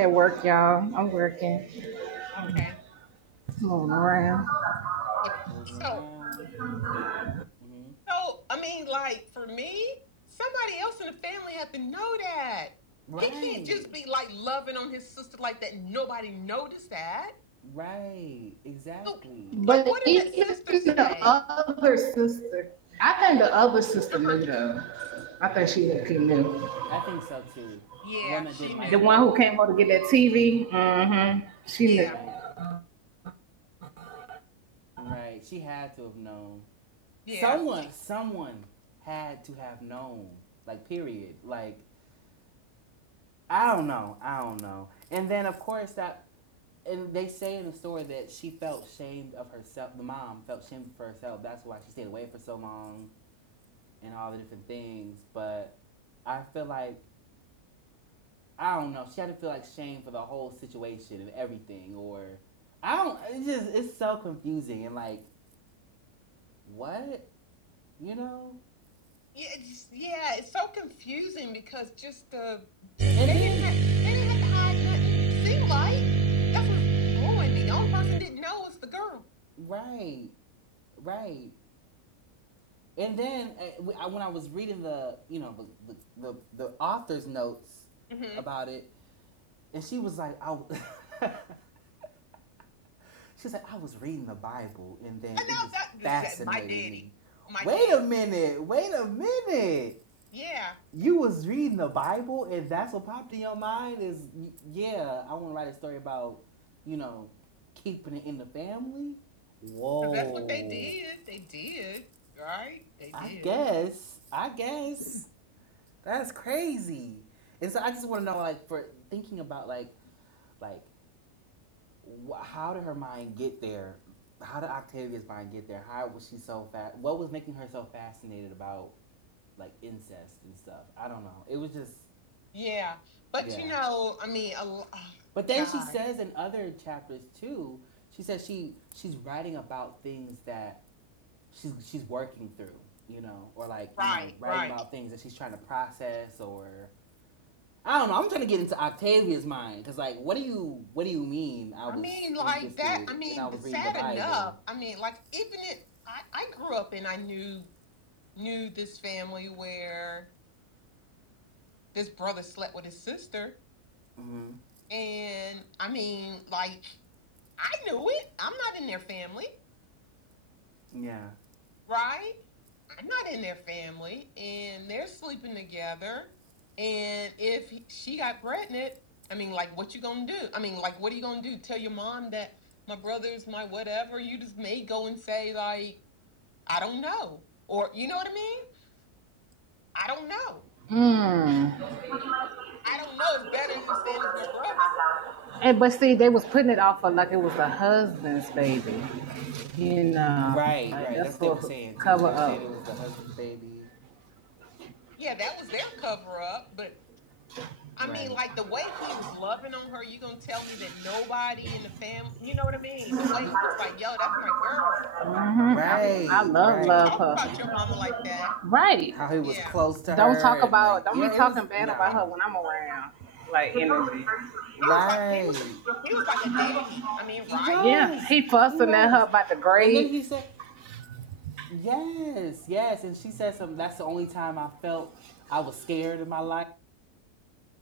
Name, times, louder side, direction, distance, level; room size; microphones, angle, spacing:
voice 1, 0.0-2.8 3.6-5.5 6.2-7.4 19.5-27.3 28.0-28.4 28.8-32.8 34.0-34.4 35.0-35.2 190.9-192.8 193.2-193.4 193.9-200.6 200.9-201.6 202.0-203.3 204.8-204.9 207.5-207.7 208.9-209.4 210.6-211.2 212.2-212.3 213.1-213.9 214.2-219.2 220.2-223.1 223.4-224.4 224.8-225.1 225.9-227.3 227.8-230.1 230.9-231.7, right 9 dB, 70° right, 1.2 m, -24 dB
voice 2, 2.3-2.8 5.2-5.3 5.7-6.0 8.1-9.9 10.3-12.7 13.2-17.3 19.0-19.2 19.7-21.4 24.1-24.4 28.0-29.0 31.8-32.2 37.3-37.6 69.3-72.6 73.0-76.0 76.5-79.2 88.1-88.4 95.3-97.0 97.5-97.9 100.3-100.8 110.0-112.0 112.4-113.6 115.1-115.2 122.5-122.6 132.5-135.2 135.5-135.9 144.0-144.7 151.9-155.8 156.1-157.7 158.4-160.3 161.9-163.5 164.9-167.0 167.6-169.5 171.9-172.3 172.9-176.3 176.8-178.9 179.3-182.5 182.9-185.9 186.7-187.4 187.7-188.6 189.9-190.6 192.8-194.9 205.2-206.9 208.0-215.1 216.6-218.6 219.4-219.7 222.0-222.2 224.8-227.9 228.1-228.2, left 3 dB, 30° left, 0.6 m, -33 dB
voice 3, 5.5-6.5 7.6-7.9 13.1-13.7 17.6-19.6 26.9-27.8 28.2-29.3 31.9-32.3 35.0-36.6 37.4-38.6 39.0-40.4 40.7-41.8 43.5-46.2 46.8-53.1 54.0-55.7 56.2-57.0 58.6-62.4 62.8-65.2 66.7-67.2 68.0-68.5 73.2-73.6 79.6-80.3 81.0-81.5 83.0-87.6 88.3-88.8 89.7-91.5 92.0-92.1 93.0-95.6 96.0-97.0 97.4-100.0 100.9-106.4 106.9-107.3 107.8-109.2 109.6-110.9 113.1-115.0 116.0-117.2 117.6-119.9 120.6-120.8 122.1-124.0 124.4-128.9 129.6-131.9 133.4-133.7 135.4-137.8 138.2-140.7 141.5-142.8 143.1-146.9 147.8-152.1 152.4-152.5 152.8-154.5 164.2-164.6 170.9-171.3 197.1-197.3 200.4-203.9 208.0-208.4 215.7-217.1 219.1-222.3 224.8-225.8 227.5-228.2 228.7-229.2 229.8-230.4 231.7-235.1 235.5-236.6, right 5 dB, 55° right, 1.5 m, -32 dB
sound 1, 73.0-78.2, right 4 dB, 30° right, 0.7 m, -24 dB
15.5 x 6.8 x 3.7 m
omnidirectional pair, 1.5 m